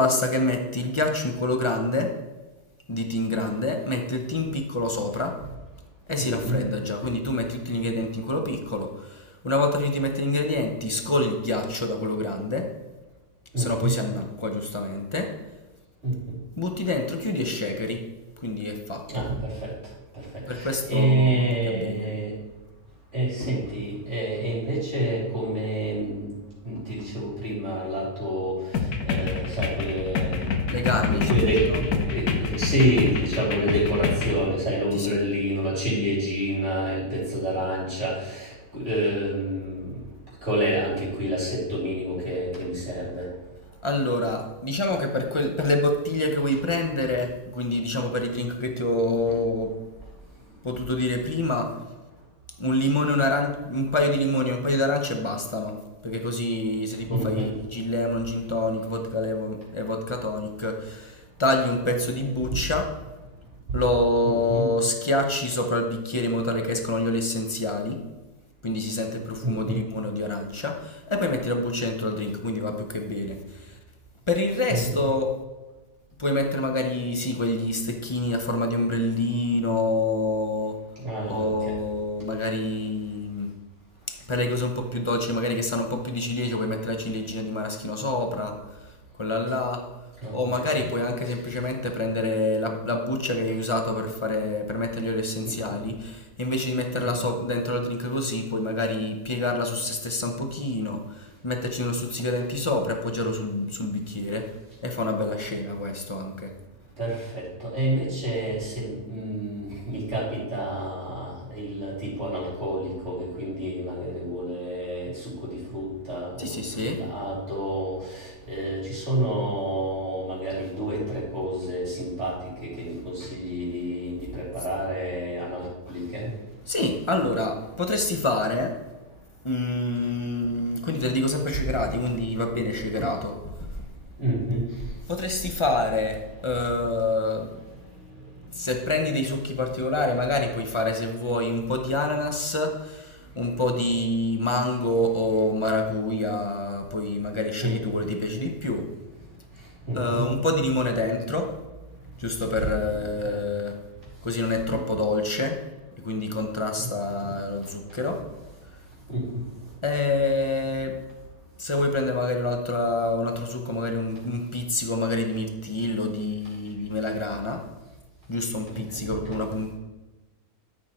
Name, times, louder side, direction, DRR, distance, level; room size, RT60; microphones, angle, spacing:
voice 1, 0.0-2.2 2.9-5.4 6.1-12.7 13.6-15.4 16.6-18.1 18.4-19.2 20.5-22.1 30.7-31.8 34.9-35.2 43.8-49.7 50.6-51.8 52.6-62.9 63.7-68.0 68.6-73.8 74.3-75.4 76.2-80.8 81.3-83.5 84.1-89.9 90.3-104.5 104.8-106.5 116.4-117.1 126.7-128.8 129.4-133.8 135.1-137.5 138.5-148.9 149.9-151.6 152.2-153.7 154.2-155.6 156.0-158.2 159.8-161.0 161.6-167.7 168.3-169.8, left 2 dB, 30° left, 4 dB, 0.6 m, -27 dB
voice 2, 6.2-6.7 7.0-7.1 13.5-13.9 16.0-16.2 19.1-19.7 20.1-22.3 23.1-26.3 26.6-28.8 29.0-30.4 31.1-40.1 40.4-43.3 57.1-57.5 62.5-62.6 64.2-64.7 69.4-69.8 74.7-74.8 81.0-81.7 90.2-90.7 95.4-95.8 96.9-97.1 107.0-126.3 133.0-133.1 134.2-134.7 147.6-147.9 149.9-150.3 153.2-153.4 154.7-154.8 156.8-156.9 157.2-157.4 159.1-159.4 168.6-168.7 169.1-169.4, right 1 dB, 45° right, -6 dB, 3.7 m, -28 dB
sound 1, 28.7-34.4, left 5 dB, 70° left, 1.3 m, -26 dB
13.0 x 4.4 x 4.4 m, 1.1 s
omnidirectional pair, 1.7 m